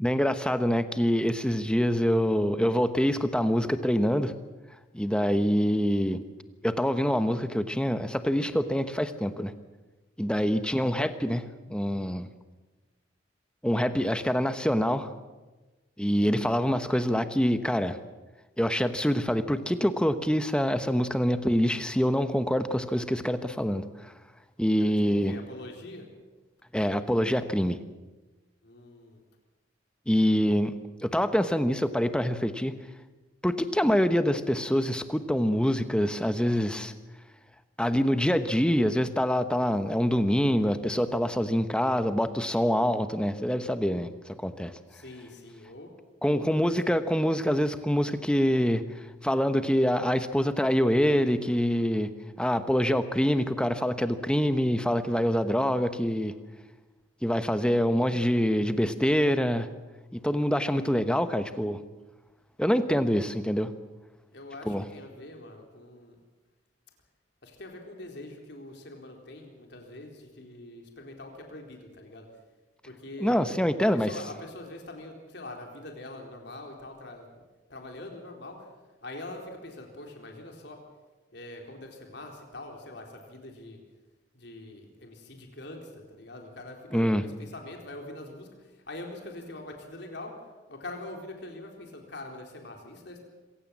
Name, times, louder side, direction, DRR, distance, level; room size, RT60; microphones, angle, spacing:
voice 1, 0.0-4.3 4.9-6.2 6.6-9.5 10.2-12.3 13.6-15.1 16.0-18.0 18.6-24.1 24.6-25.4 26.7-27.8 30.1-30.7 31.0-32.8 33.4-36.9 37.8-44.7 46.2-48.8 49.2-52.1 52.4-56.3 57.2-59.7 60.1-61.8 62.6-63.7 64.6-64.9 73.2-74.2 86.9-87.2, equal, 5° left, 10 dB, 1.1 m, -25 dB
voice 2, 24.8-26.1 28.6-29.2 44.9-45.9 46.3-46.8 64.3-66.2 67.4-72.3 72.8-73.5 73.9-77.4 77.7-78.7 79.0-80.8 81.3-83.8 84.3-90.4 90.7-93.2, left 2 dB, 60° left, 2 dB, 4.0 m, -43 dB
26.0 x 17.0 x 7.6 m, 1.2 s
head